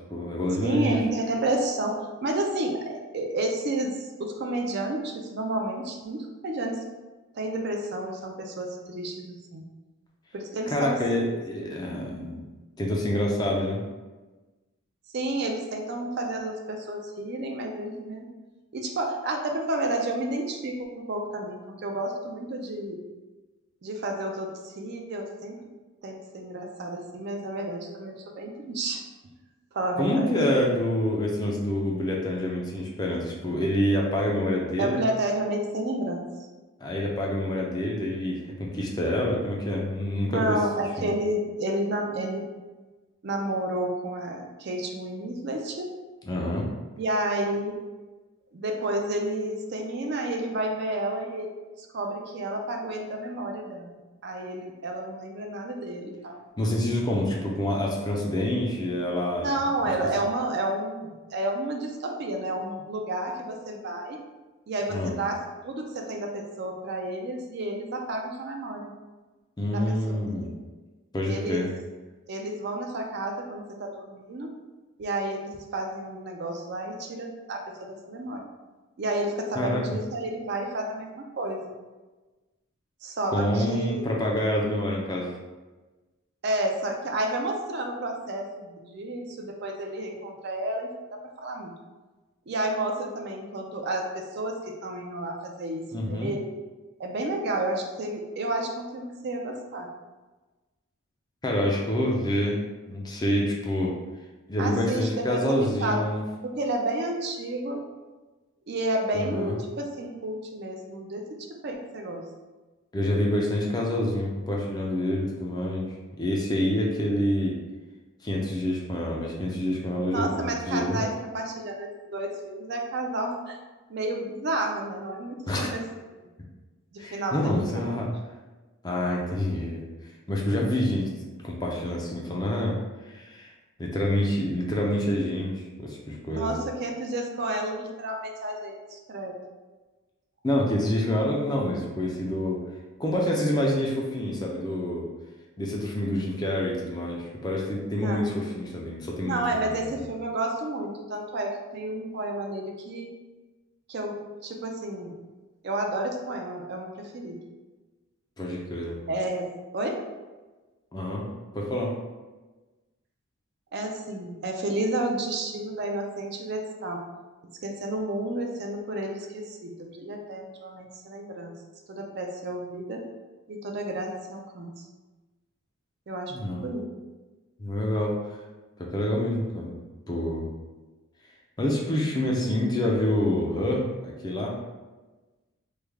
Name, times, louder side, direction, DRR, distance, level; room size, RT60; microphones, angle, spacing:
voice 1, 0.1-1.0 10.7-12.4 12.8-13.8 30.0-35.0 36.8-40.6 41.0-41.1 46.3-46.7 56.6-59.5 59.8-59.9 64.9-65.1 69.6-70.5 71.1-71.7 79.5-80.0 83.3-85.3 95.9-96.3 101.4-103.9 104.5-106.2 109.1-109.6 112.9-115.9 116.2-117.6 118.2-121.0 125.5-125.7 127.0-128.1 128.8-129.8 130.3-132.8 133.1-133.5 133.8-136.5 140.4-142.6 143.0-145.1 145.6-150.0 158.4-159.0 160.9-161.3 161.5-161.9 176.3-176.6 177.6-178.4 178.8-179.7 180.1-180.5 181.6-184.5, left 1 dB, 20° left, -2 dB, 0.4 m, -27 dB
voice 2, 0.6-6.8 7.4-9.7 10.3-10.9 15.1-18.3 18.7-23.0 23.8-25.6 26.0-29.0 29.7-30.4 34.8-36.2 40.2-42.5 43.2-45.9 47.0-47.8 48.5-51.5 51.9-56.4 59.4-64.2 64.7-65.4 65.6-68.9 69.7-70.5 71.3-71.6 72.3-74.5 75.0-78.4 79.0-81.7 83.0-84.0 86.4-90.9 91.4-91.7 92.5-96.5 97.0-99.9 104.6-106.0 106.4-107.8 108.7-111.2 111.6-112.2 120.1-123.6 123.9-125.8 126.9-128.0 136.3-138.8 139.1-139.4 148.0-148.2 149.2-153.1 153.9-154.1 154.4-155.1 155.6-157.4 159.1-160.0 163.7-167.0 167.6-171.5 171.9-173.0 173.5-174.8 176.1-176.9, right 1 dB, 50° right, 3 dB, 0.4 m, -31 dB
3.2 x 2.2 x 3.4 m, 1.2 s
head